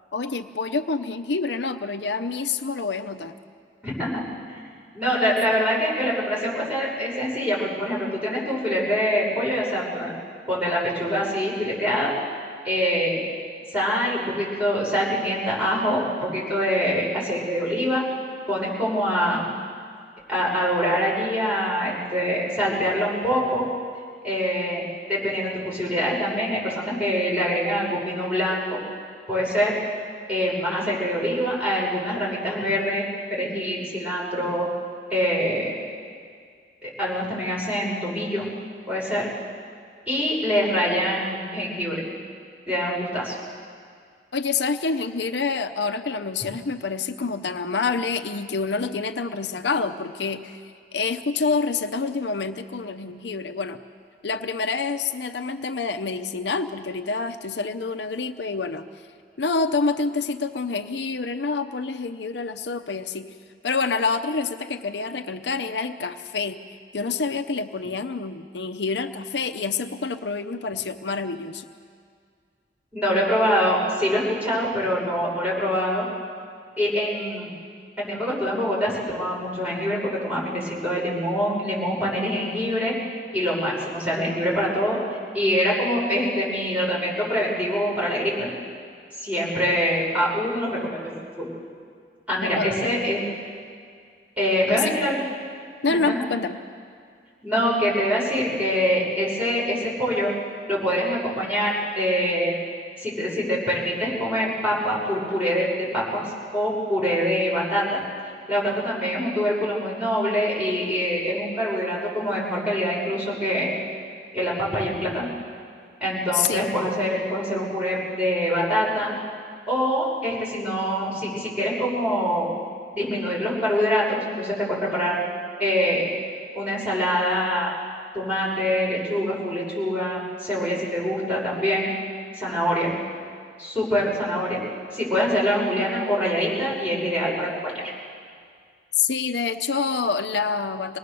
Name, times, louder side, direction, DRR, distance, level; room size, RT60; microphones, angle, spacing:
voice 1, 0.1-3.4 44.3-50.6 50.9-53.8 54.2-58.9 59.4-63.3 63.6-66.6 66.9-71.7 92.4-92.9 94.7-95.0 95.8-96.6 116.3-116.8 139.0-141.0, left 4 dB, 80° left, 8 dB, 0.7 m, -27 dB
voice 2, 3.8-4.2 4.9-10.1 10.5-12.1 12.6-13.2 13.7-18.0 18.5-19.5 20.3-23.7 24.2-24.8 25.1-28.8 29.3-29.7 30.3-33.0 33.3-34.7 35.1-35.7 36.8-38.5 38.9-39.3 40.1-42.0 42.7-43.3 72.9-76.0 76.8-77.5 78.0-82.9 83.3-85.0 85.3-88.5 89.2-91.0 91.4-91.5 92.3-93.3 94.4-95.2 95.9-96.3 97.4-100.3 100.7-102.6 103.0-108.0 108.5-113.7 114.3-115.3 116.0-119.1 119.7-122.5 122.9-125.2 125.6-126.1 126.5-127.7 128.1-131.9 132.3-132.9 133.6-134.6 134.9-137.9, equal, 10° right, -6 dB, 6.4 m, -24 dB
25.5 x 19.5 x 6.9 m, 2.1 s
head